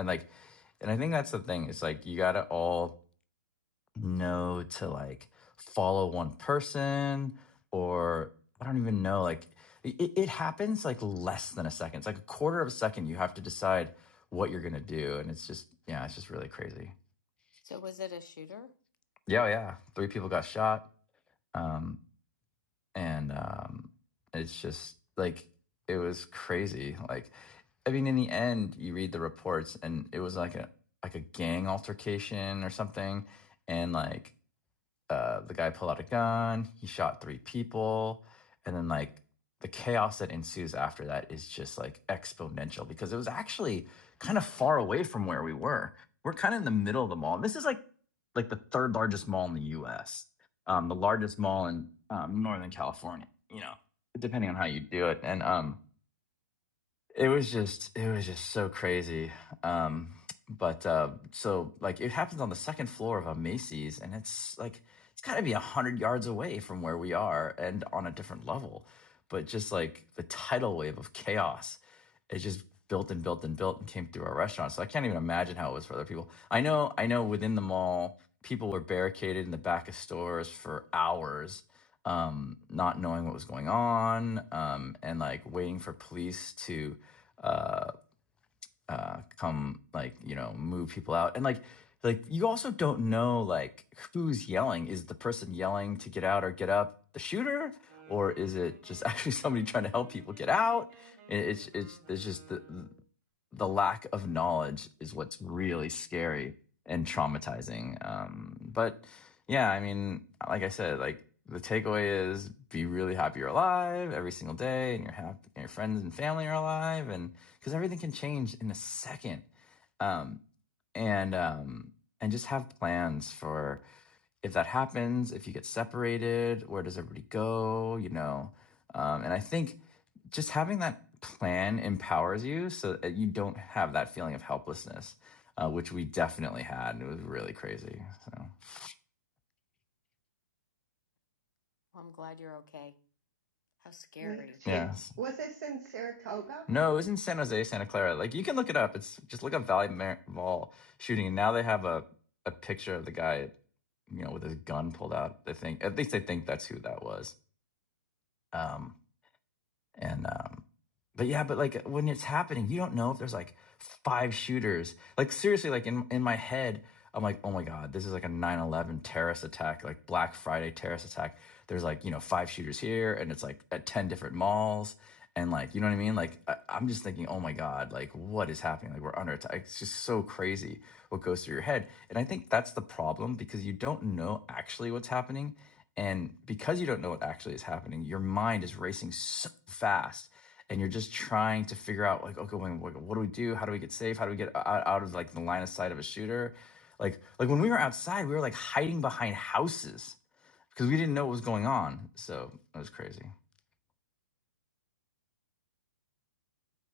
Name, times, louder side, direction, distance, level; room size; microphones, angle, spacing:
voice 1, 0.0-2.9 4.0-5.2 5.6-7.3 7.7-8.3 8.6-13.9 14.3-16.9 19.3-20.8 21.5-22.0 22.9-23.8 24.3-25.3 25.9-30.7 31.0-34.2 35.1-39.1 39.6-47.8 48.3-50.2 50.7-53.8 54.1-55.8 57.1-60.2 60.5-64.7 65.0-69.9 70.2-72.0 72.3-72.6 72.9-78.1 78.4-81.6 82.0-87.9 88.9-93.7 94.0-96.9 97.1-97.7 98.1-102.9 103.5-106.5 106.9-111.2 111.5-119.4 120.0-120.4 120.9-121.9 122.2-124.0 124.4-128.5 128.9-129.7 130.3-131.0 131.2-138.9 144.7-145.1 146.7-152.0 152.5-153.5 154.1-157.3 158.5-158.9 160.0-160.5 161.2-166.8 167.1-185.7 186.0-200.1 200.8-203.3, left 6 dB, 10° left, 0.4 m, -33 dB
voice 2, 17.6-18.7 141.9-142.9 143.8-144.6, left 7 dB, 75° left, 0.7 m, -43 dB
Wind instrument woodwind instrument, 97.9-103.0, right 5 dB, 40° right, 2.3 m, -54 dB
voice 3, 144.2-144.8 145.2-146.7, right 7 dB, 60° right, 1.2 m, -38 dB
8.4 x 3.2 x 5.6 m
hypercardioid pair, 130°, 10 cm